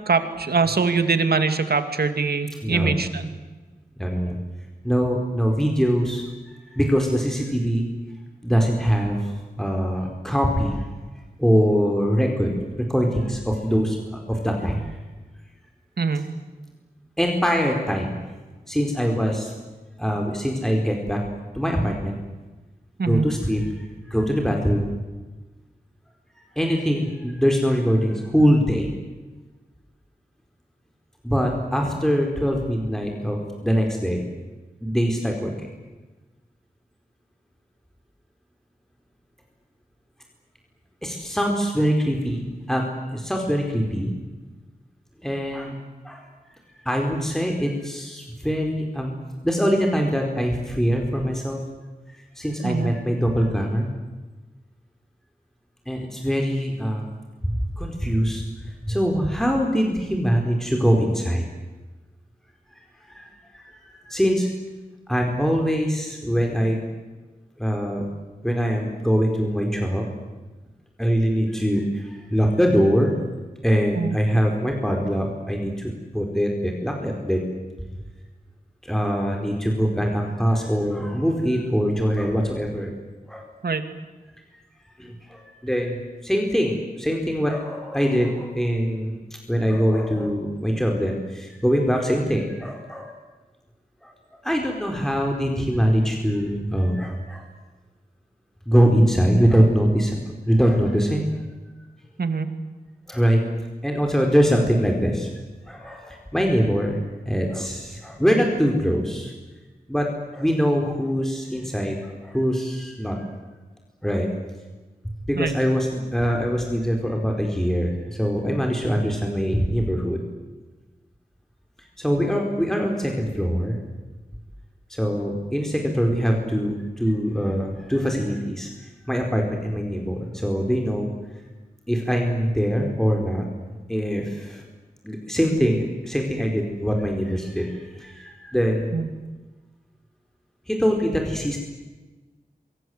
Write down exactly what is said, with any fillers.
Cap- uh, so you didn't manage to capture the image No, then. no, no, no, no, no videos, because the C C T V doesn't have a copy or record recordings of those of that time. Mm-hmm. Entire time since I was uh, since I get back to my apartment, go to Mm-hmm. sleep, go to the bathroom, anything. There's no recordings whole day. But after twelve midnight of the next day, they start working. It sounds very creepy. Uh, it sounds very creepy, and I would say it's very um. That's only the time that I fear for myself, since I met my doppelganger, and it's very um confused. So how did he manage to go inside? Since I'm always when I uh, when I am going to my job, I really need to lock the door, and I have my padlock. I need to put it and lock it. Then uh, need to book an angkas or move it or joyride whatsoever. Right. Then same thing, same thing what I did in when I go into my job. Then going back, same thing. I don't know how did he manage to um, go inside without notice without noticing, Mm-hmm. right? And also there's something like this. My neighbor, it's we're not too close, but we know who's inside, who's not, right? Because Right. I was uh, I was lived there for about a year, so I managed to understand my neighborhood. So we are we are on second floor. So in second floor we have two two uh, two facilities, my apartment and my neighbor. So they know if I'm there or not. If same thing, same thing I did what my neighbors did. Then he told me that he sees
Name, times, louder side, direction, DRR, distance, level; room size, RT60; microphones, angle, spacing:
voice 1, 0.1-3.3 16.0-16.4 23.0-23.3 52.6-52.9 73.9-74.2 83.6-83.8 102.2-102.5 115.4-115.5 138.9-139.1, right 4 dB, 85° right, 9 dB, 2.4 m, -23 dB
voice 2, 2.6-3.0 4.0-4.4 4.8-6.3 6.7-7.9 8.4-10.9 11.4-12.6 12.9-14.8 17.2-18.2 18.7-19.5 20.0-21.2 21.5-22.2 23.0-23.7 24.1-24.9 26.5-28.9 31.2-34.2 34.8-35.7 41.0-44.1 45.2-45.8 46.0-46.2 46.8-49.1 49.4-51.6 52.3-53.9 55.9-57.1 57.8-61.4 63.1-64.5 65.1-66.8 67.6-68.1 68.4-70.1 71.0-73.1 73.6-77.4 78.8-82.9 83.3-83.5 85.0-93.1 94.0-97.5 98.7-100.2 100.5-101.3 103.1-103.4 103.8-105.3 105.7-107.0 107.3-109.3 109.9-110.1 110.3-113.2 114.0-114.3 115.2-120.2 122.0-123.8 124.9-128.7 129.1-131.1 131.9-133.4 133.9-134.6 135.0-138.9 140.7-141.6, equal, 5° left, 1 dB, 4.6 m, -23 dB
27.5 x 25.0 x 8.0 m, 1.2 s
wide cardioid pair, 65°, 16 cm